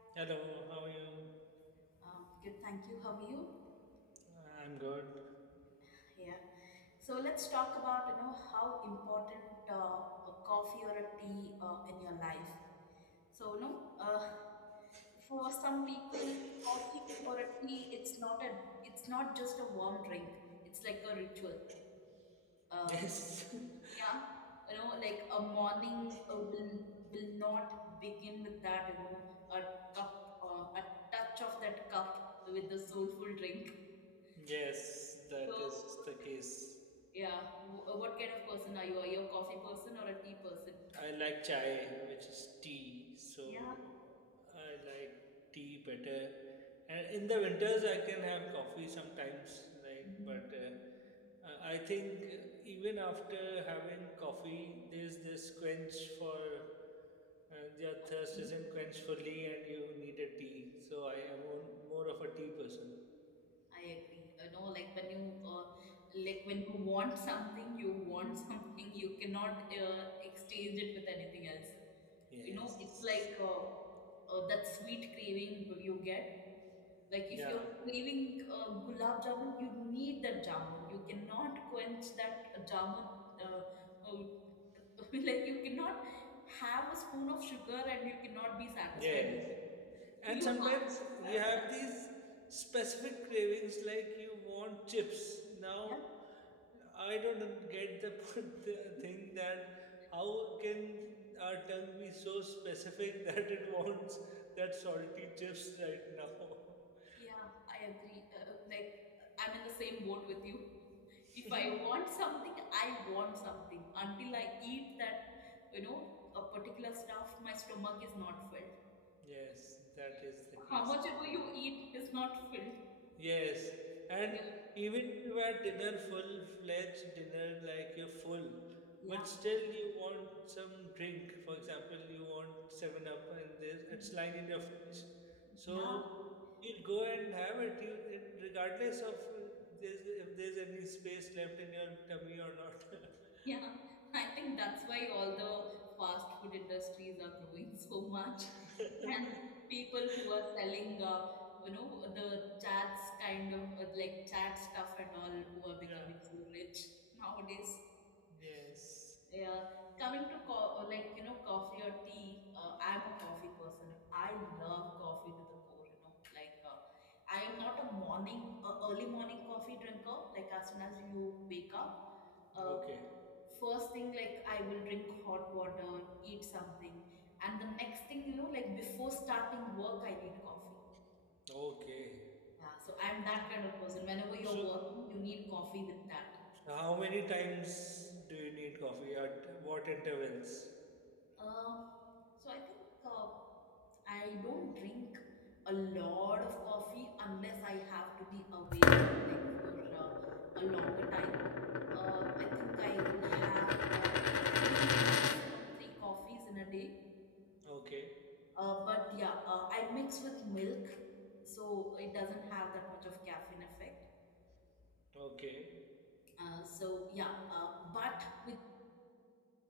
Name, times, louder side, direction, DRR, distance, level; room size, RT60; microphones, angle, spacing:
voice 1, 0.1-1.3 4.3-5.1 14.9-15.1 16.1-17.2 21.7-21.8 22.9-24.1 34.4-36.7 40.9-44.1 44.5-45.2 45.5-46.4 46.9-50.7 51.4-56.7 57.5-63.0 72.3-72.7 77.4-77.7 88.9-89.4 90.2-92.1 92.5-96.0 96.7-106.6 107.0-107.3 111.3-111.7 119.2-120.8 123.2-123.7 124.1-124.5 124.8-128.7 129.1-135.1 135.6-136.1 136.6-143.1 143.3-143.5 148.4-149.4 150.1-150.3 155.8-156.2 158.3-159.2 172.6-173.0 181.5-182.2 184.4-184.7 185.6-185.7 186.7-190.7 207.6-208.1 215.1-215.7, right 1 dB, 30° right, 6 dB, 0.8 m, -43 dB
voice 2, 2.0-3.5 5.5-12.5 13.4-14.4 15.2-20.4 20.7-21.6 22.7-23.1 23.9-24.3 24.7-33.8 35.5-35.8 37.1-41.0 43.5-43.8 50.0-50.4 58.0-58.5 63.7-71.7 72.4-73.8 74.3-76.4 77.1-83.1 83.4-84.4 84.7-89.4 90.3-90.8 91.2-91.7 95.8-96.1 107.2-110.7 111.1-118.7 120.1-120.2 120.6-122.8 124.2-124.5 129.0-129.4 133.9-134.1 135.7-136.0 143.5-143.8 144.1-148.7 149.0-149.4 149.7-157.8 158.4-158.6 159.3-166.8 167.3-172.0 172.5-172.9 173.6-177.0 177.4-180.6 182.6-186.3 191.4-191.9 192.4-193.4 194.1-195.3 195.7-200.2 200.6-201.4 201.9-204.3 204.6-207.0 208.5-211.0 211.5-214.0 216.4-218.6, left 4 dB, 40° left, 7 dB, 0.6 m, -43 dB
sound 1, 198.7-205.4, left 5 dB, 80° left, 0.6 m, -34 dB
17.5 x 6.3 x 9.0 m, 2.6 s
head